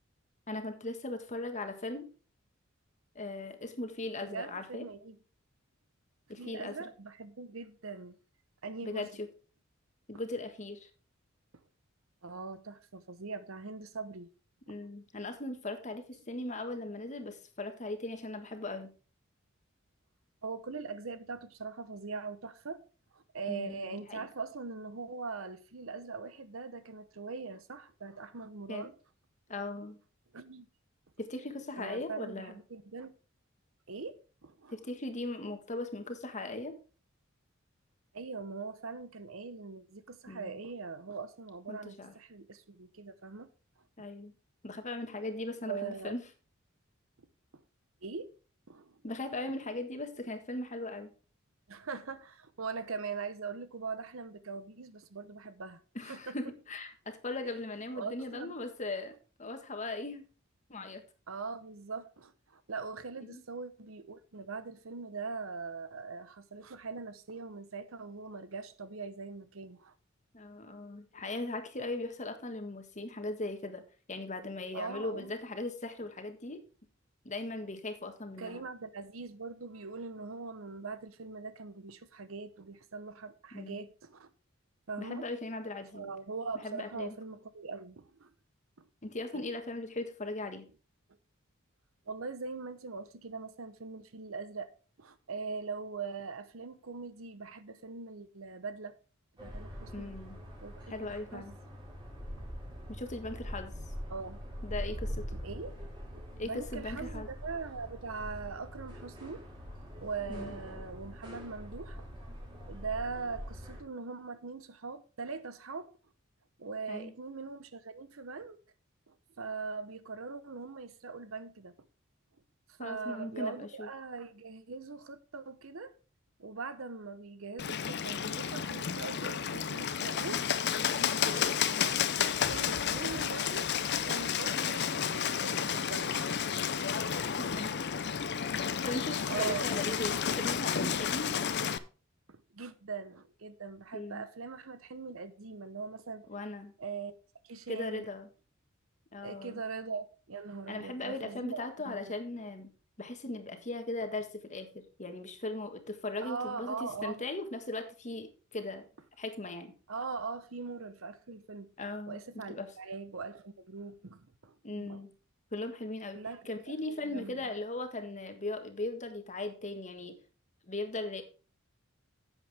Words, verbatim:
انا كنت لسه بتفرج على فيلم آه اسمه الفيل الازرق، بجد فيلم عارفاه؟ ايه؟ الفيل الفيل الازرق الازرق. بحبه جدا. انهي بجد جزء؟ شوف الجزء الاخير. اه تحفة فظيع بتاع هند صبري. مم. انا اصلا اتفرجت عليه في السينما اول لما نزل، بس اتفرجت عليه تاني عشان انا بحبه قوي. هو كل الاجزاء بتاعته بصراحة فظيعة وتحفة. مم. آه، دي انت حقيقة. عارفة اصلا ان هو الفيل الازرق واحد ده ده كانت رواية صح بتاعت احمد مراد. كان اه تفتكري قصة انا حقيقية فعلا بحبه ولا؟ جدا. ايه؟ تفتكري دي مقتبس من قصة حقيقية؟ ايوه ما هو فعلا كان قايل ان دي قصة مم. حقيقية، هو اصلا عبارة عن كنتش اعرف. السحر الاسود وكده فاهمة. ايوه، بخاف قوي من الحاجات دي بس انا بحب آه. الفيلم. ايه؟ بخاف قوي من الحاجات دي بس كان الفيلم حلو قوي. وانا كمان عايزه اقول لك وبقعد احلم بكوابيس بس برضو بحبها. اتفرج قبل ما انام والدنيا ضلمة واصلا. بس، واصحى بقى ايه، معيط. اه بالظبط. لا وخالد الصاوي بيقول ان بعد الفيلم ده آه، حصلت له حاله نفسيه ومن ساعتها وهو مرجعش طبيعي زي ما كان. اه اه حقيقة ساعات كتير قوي بيحصل اصلا للممثلين حاجات زي كده، يعني بعد ما يعملوا اه. بالذات حاجات السحر والحاجات دي دايما بيخافوا اصلا كريم منها. عبد العزيز برضو بيقول ان هو من بعد الفيلم ده كان بيشوف حاجات وبيحصل له ح- مم. حاجات. بحب قوي فاهمه. كريم عبد العزيز. فهو بحب بصراحه هو افلام. فيلم قوي قوي. انتي اصلا ايه الافلام اللي بتحبي تتفرجي عليها؟ والله زي ما انتي ما قلتي كده مثلا فيلم الفيل الازرق. آه لو آه افلام كوميدي بحب فيلم البدله بتاع تامر حسني. امم وفي حلوة قوي فعلا. الاخرس. ما شفتش بنك الحظ. اه. ده ايه قصته؟ ايه؟ ايه بنك قصة بنك الحظ الحظ؟ ده بتاع اكرم حسني امم و- ومحمد ممدوح. ده قصته ان هما اتنين صحاب تلاتة صحاب اي. واتنين منهم شغالين في بنك. فبيقرروا ان هما يسرقوا البنك ده. خلاص انا ممكن ابقى فبيقعدوا اشوف. بقى يجهزوا خطة وكده. وبعد ما بيجهزوا الخطة وبيوصل في الآخر بيلاقوا إن البنك كان أصلا طب انتي اتفرجتي على ايه غير فيلم احمد حلمي؟ جدا جدا بحب امم أفلام أحمد حلمي القديمة اللي هو مثلا وانا آه، زكي كده شان. رضا. آه، اه كده رضا يا نهار انا أبيض بحب ده قوي الافلام فظيع بتاعته ده. علشان بحس ان بيبقى فيها كده درس في الاخر، يعني مش فيلم تتفرجي اه وتتبسطي اه اه. وتستمتعي وفي نفس الوقت فيه كده حكمة يعني. اه اه في مرر في آخر الفيلم. اه وآسف على بتبقى بس. الإزعاج وألف مبروك. امم كلهم حلوين قوي. كلها كان في ليه أفلام فيلم كده جامدة. اللي هو كان بي... بيفضل يتعاد تاني يعني، بيفضل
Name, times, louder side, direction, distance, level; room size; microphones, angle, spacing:
voice 1, 0.5-2.1 3.1-4.8 6.3-6.9 8.8-9.3 10.1-10.9 14.7-18.9 23.5-24.3 28.7-28.9 29.5-30.0 31.2-32.6 34.7-36.7 40.3-40.6 41.7-42.1 44.0-44.3 44.6-46.2 49.0-51.1 55.9-59.1 59.4-60.3 60.7-61.0 63.2-63.4 70.3-73.8 74.1-76.6 77.2-78.6 83.5-83.9 85.0-86.1 86.6-87.2 89.0-90.7 99.9-100.4 100.9-101.5 102.9-103.7 104.6-105.2 106.4-107.3 110.3-110.5 116.9-117.1 122.8-123.9 130.6-131.5 137.4-137.8 138.8-141.3 143.9-144.3 146.3-146.7 147.7-148.3 149.1-149.6 150.7-152.7 153.0-158.9 159.2-159.7 161.8-162.2 162.5-162.7 164.6-165.1 165.5-166.2 166.5-170.2 170.7-171.2, left 2 dB, 35° left, 1.5 m, -39 dB
voice 2, 4.3-5.2 6.4-8.1 8.6-9.1 12.2-14.3 14.7-14.8 20.4-22.8 23.1-28.9 30.3-30.7 31.8-33.2 33.9-34.8 38.1-43.5 45.7-46.1 48.0-48.3 48.7-49.0 51.7-56.4 58.0-58.5 61.3-69.9 74.7-75.3 78.4-84.3 84.9-85.3 85.9-88.3 88.8-88.9 89.3-89.5 92.1-98.9 99.4-100.1 100.6-101.6 102.4-102.5 104.1-104.4 105.3-105.8 106.1-109.4 110.0-112.1 112.7-115.9 116.6-118.6 119.1-121.7 122.7-125.9 126.4-130.5 130.9-133.7 134.0-136.2 136.5-136.6 137.3-137.4 139.3-139.7 142.3-146.3 146.8-147.1 147.4-148.1 149.2-152.1 156.2-157.2 159.9-161.7 162.1-165.0 166.1-166.5 166.9-167.5, right 4 dB, 85° right, 0.9 m, -41 dB
Ambient sound outside cafeteria, 99.4-113.8, equal, 25° right, 4.2 m, -43 dB
Bird, 127.6-141.8, left 8 dB, 55° left, 0.6 m, -31 dB
11.0 x 8.3 x 3.5 m
head